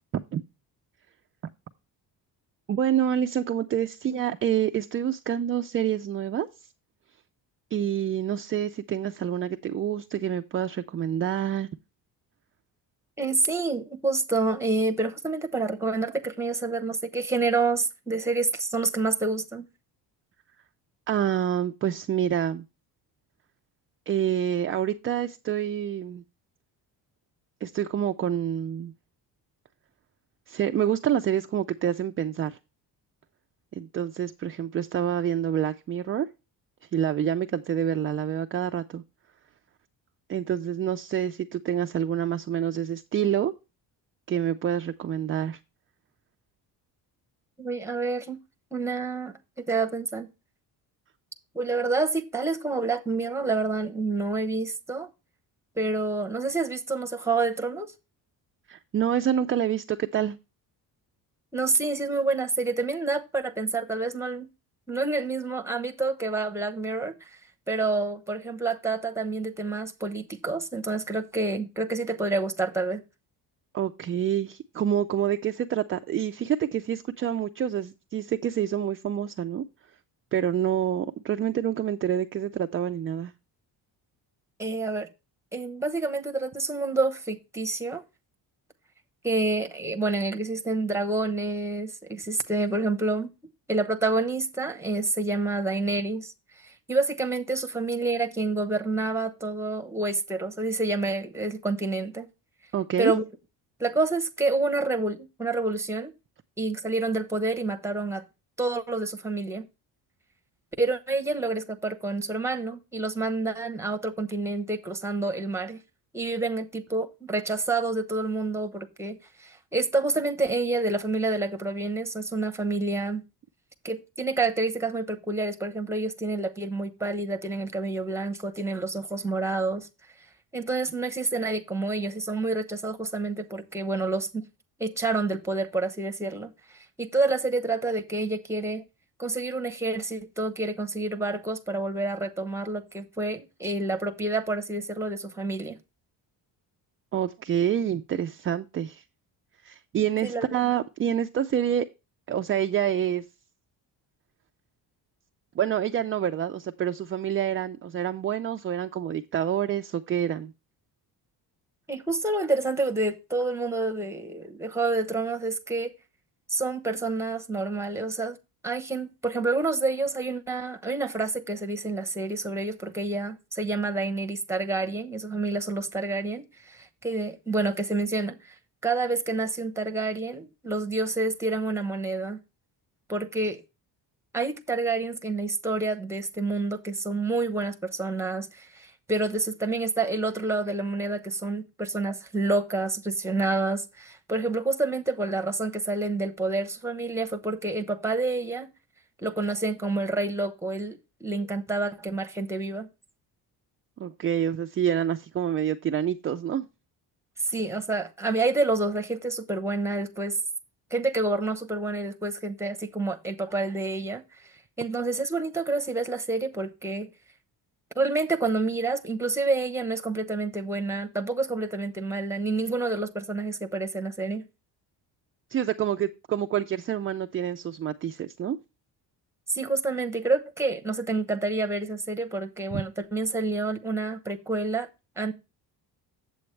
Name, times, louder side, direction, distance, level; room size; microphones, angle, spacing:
voice 1, 2.7-6.5 7.7-11.7 21.1-22.6 24.1-26.2 27.6-28.9 30.5-32.6 33.8-36.3 36.9-39.0 40.3-43.5 44.3-45.6 58.7-60.4 73.7-79.6 80.3-83.3 102.7-103.1 147.1-149.0 149.6-151.9 152.3-153.2 155.6-160.5 204.0-206.6 225.5-228.6, right 10 dB, 30° right, 0.4 m, -27 dB
voice 2, 13.2-19.6 47.6-48.4 48.7-50.3 51.5-55.1 55.8-57.9 61.5-64.5 64.9-67.1 67.7-73.0 84.6-85.1 85.5-88.0 89.2-93.3 93.7-96.3 96.6-102.3 103.0-103.2 103.8-106.1 106.6-108.2 108.6-109.7 110.8-115.8 116.1-123.2 123.8-129.9 130.5-134.5 134.8-138.9 139.2-145.8 150.2-150.7 161.9-165.9 166.5-168.4 168.6-178.4 178.8-182.4 183.1-183.6 184.3-198.7 199.2-202.9 207.4-210.4 210.9-214.2 214.8-217.1 217.9-224.5 229.5-234.9 235.2-235.3, right 3 dB, 5° right, 0.9 m, -28 dB
8.1 x 7.8 x 3.2 m
cardioid pair, 115°, 42 cm